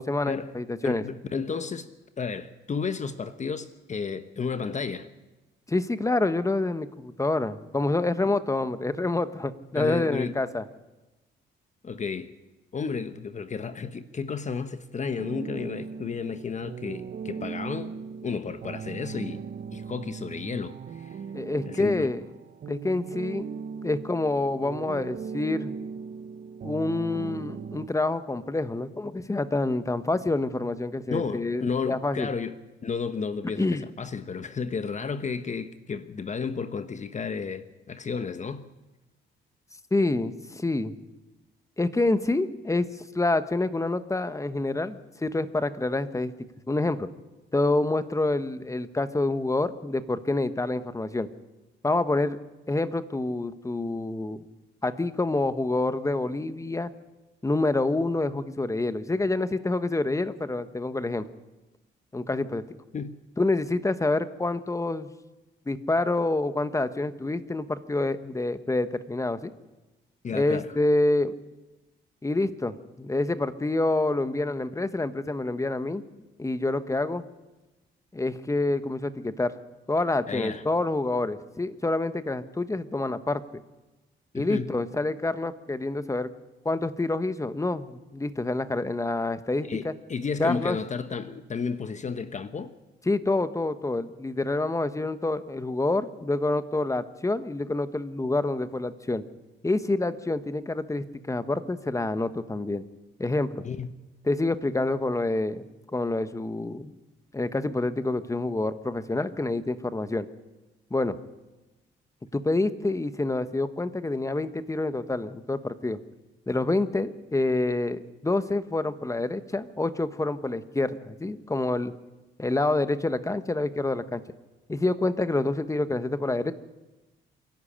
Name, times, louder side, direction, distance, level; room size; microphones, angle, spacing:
voice 1, 0.0-1.0 5.7-10.6 21.3-22.2 22.7-23.5 23.8-25.7 26.6-32.3 33.4-33.8 39.9-40.9 41.8-42.9 43.1-46.3 46.7-47.1 47.5-51.3 51.8-52.4 52.7-54.4 54.8-56.9 57.4-61.2 62.1-62.6 63.4-65.1 65.7-69.5 70.3-71.3 72.2-76.0 76.4-77.2 78.1-79.5 79.9-83.6 84.3-86.3 86.6-89.9 90.4-90.8 93.1-99.2 99.6-102.8 103.2-103.6 104.2-105.6 105.9-106.9 107.3-110.3 110.9-111.2 112.3-116.0 116.5-121.9 122.4-124.2 124.7-126.5, left 2 dB, 15° left, 1.2 m, -27 dB
voice 2, 0.8-1.9 2.2-5.1 9.7-10.3 11.8-12.4 12.7-17.9 18.2-19.4 19.7-21.2 21.6-22.1 31.1-38.6 62.9-63.1 70.2-70.7 80.3-80.6 84.3-84.7 89.6-92.7 103.6-103.9, left 5 dB, 35° left, 1.1 m, -32 dB
sound 1, 15.2-27.9, right 6 dB, 45° right, 0.8 m, -38 dB
27.0 x 11.5 x 8.8 m
cardioid pair, 90°, 20 cm